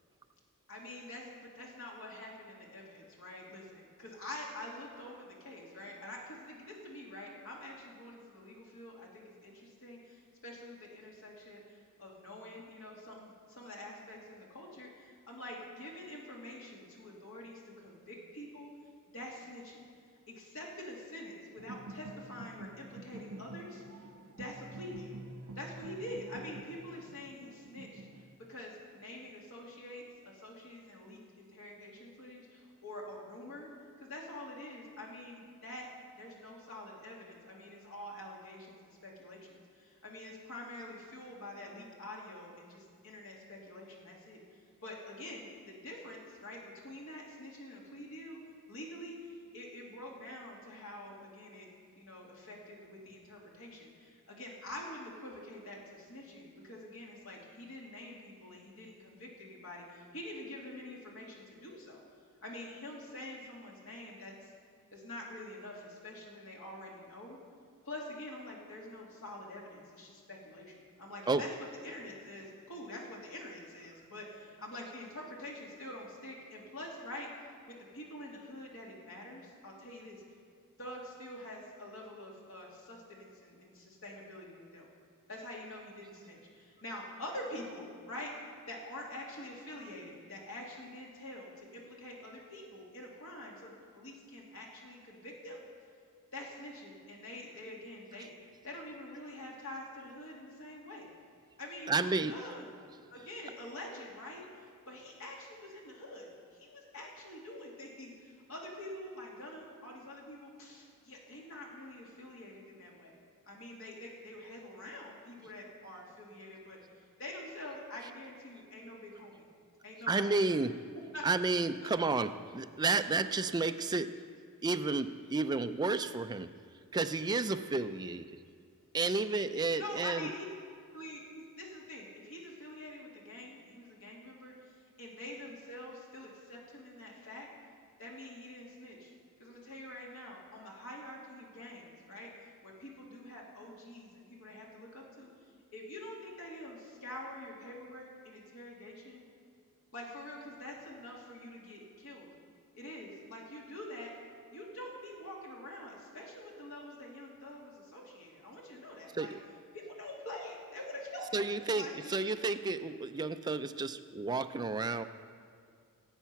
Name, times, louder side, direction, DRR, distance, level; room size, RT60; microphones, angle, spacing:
voice 1, 0.7-18.7 19.1-19.8 20.3-23.8 24.3-25.2 25.6-33.7 34.0-44.4 44.8-48.4 48.7-51.7 51.9-62.0 62.4-64.5 64.9-67.4 67.8-77.3 77.7-80.2 80.8-84.9 85.3-95.6 96.3-98.3 98.6-101.1 101.6-102.7 103.1-113.2 113.5-116.8 117.2-119.4 119.8-120.6 121.1-121.3 121.8-121.9 129.8-130.4 130.9-137.5 138.0-139.1 139.4-145.3 145.7-149.2 149.9-152.3 152.7-154.1 154.5-159.4 159.7-161.5 161.7-162.1, left 1 dB, 65° left, -2 dB, 2.3 m, -46 dB
sound 1, 21.6-28.2, right 2 dB, 80° right, 1.4 m, -48 dB
voice 2, 101.9-102.4 120.1-120.8 121.2-124.2 124.6-126.5 126.9-128.3 128.9-130.3 159.2-159.4 161.3-165.0, right 3 dB, 20° right, 10 dB, 0.4 m, -31 dB
16.5 x 8.0 x 5.8 m, 2.2 s
head